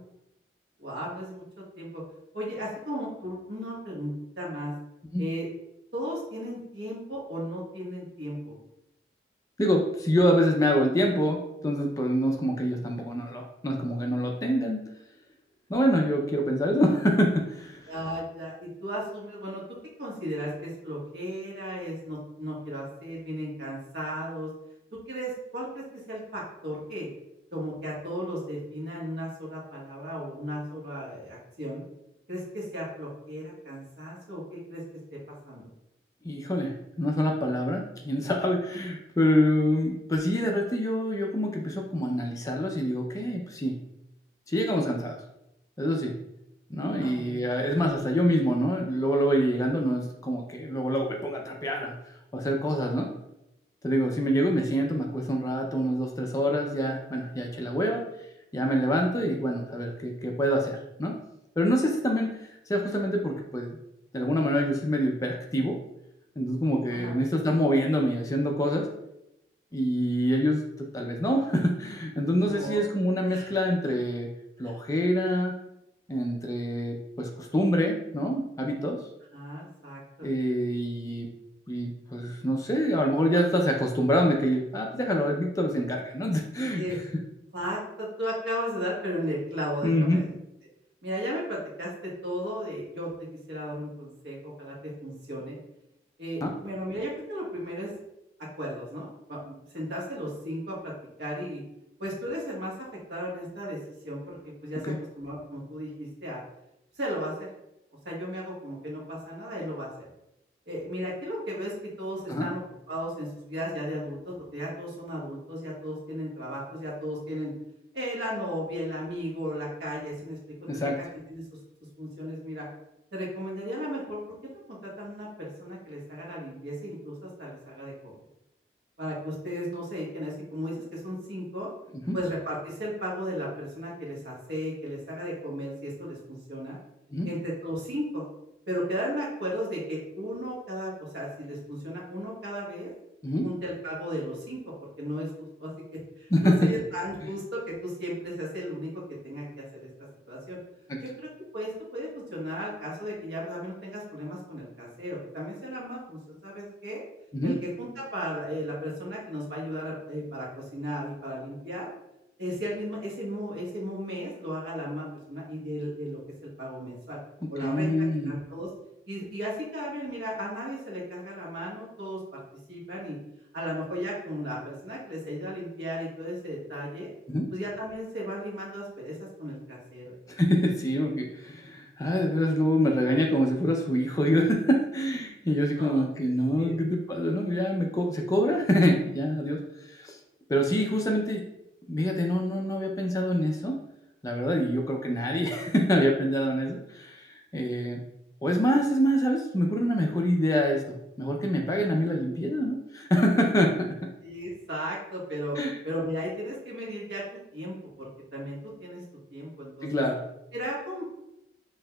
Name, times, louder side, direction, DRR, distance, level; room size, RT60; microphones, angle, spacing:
voice 1, 0.8-2.0 2.3-4.7 5.2-5.5 5.9-8.5 17.9-19.6 20.0-24.5 25.1-27.1 27.5-31.8 32.3-34.8 35.1-35.2 35.4-35.7 47.0-47.4 66.9-67.2 72.4-72.8 73.3-73.5 74.6-74.8 79.3-80.3 86.7-87.0 87.5-90.3 91.0-95.6 96.2-97.9 98.6-100.9 101.2-101.6 102.0-102.7 103.1-103.8 104.0-104.8 105.1-106.4 106.9-107.5 108.0-110.1 110.7-112.6 112.9-117.5 117.9-121.4 122.0-122.6 123.1-128.2 129.0-131.7 132.1-136.8 137.2-138.2 138.7-142.9 143.4-148.9 149.2-149.9 150.3-150.6 151.0-157.0 157.4-161.9 162.4-167.2 167.5-168.7 169.1-172.4 172.7-173.2 173.5-177.1 177.5-180.1 185.7-186.0 186.6-186.8 204.2-205.6 205.8-209.0 209.3-210.0 210.5-211.0, equal, 75° right, -4 dB, 1.3 m, -35 dB
voice 2, 9.6-14.9 15.7-17.9 36.2-43.8 44.5-45.2 45.8-46.1 46.7-51.9 52.3-53.1 53.8-58.0 58.5-61.1 61.6-62.4 62.7-63.8 64.1-65.8 66.4-68.9 69.7-70.6 70.9-74.3 74.6-75.5 76.1-79.0 80.2-81.3 81.7-86.8 89.8-90.2 96.4-96.5 104.8-105.0 112.3-112.5 120.7-120.9 132.1-132.2 137.1-137.3 143.2-143.4 146.3-146.7 150.9-151.0 157.3-157.5 167.6-168.4 177.3-177.5 180.3-190.2 190.5-191.4 191.9-193.7 194.2-198.0 198.4-204.1 205.6-205.8 209.8-210.2, equal, 20° left, 2 dB, 0.4 m, -26 dB
5.5 x 2.7 x 2.2 m, 0.85 s
head